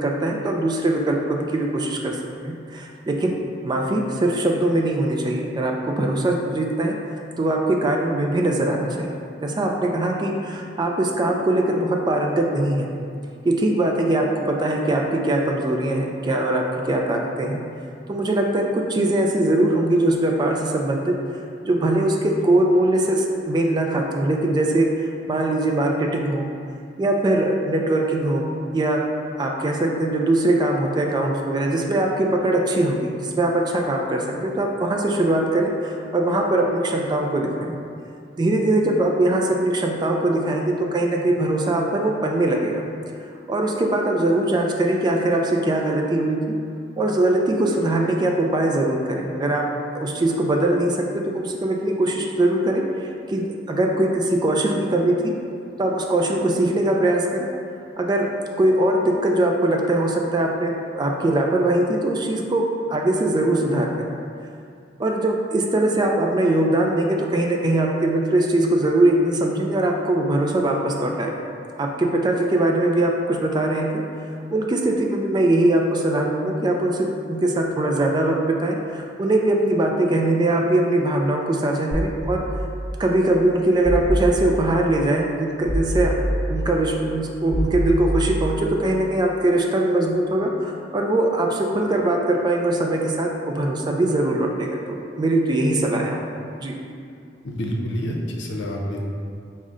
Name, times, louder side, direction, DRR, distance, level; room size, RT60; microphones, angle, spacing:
voice 1, 0.0-3.4 3.6-7.0 7.4-9.1 9.4-12.9 13.4-17.6 18.1-21.1 21.6-26.5 27.0-28.5 28.7-29.0 29.4-37.8 38.4-42.8 43.5-46.6 47.0-49.6 49.9-55.3 55.8-57.5 58.0-58.3 58.6-62.6 62.9-63.9 65.0-71.4 71.8-74.0 74.5-82.4 83.0-94.8 95.2-96.2 96.6-96.8, right 1 dB, 25° right, 1 dB, 0.3 m, -21 dB
sound 1, 81.9-82.9 83.8-84.7 85.7-86.8 87.5-88.6, equal, 25° left, 0.8 m, -25 dB
voice 2, 97.4-99.0, equal, 70° left, -1 dB, 0.6 m, -28 dB
5.1 x 2.1 x 3.6 m, 2.5 s
head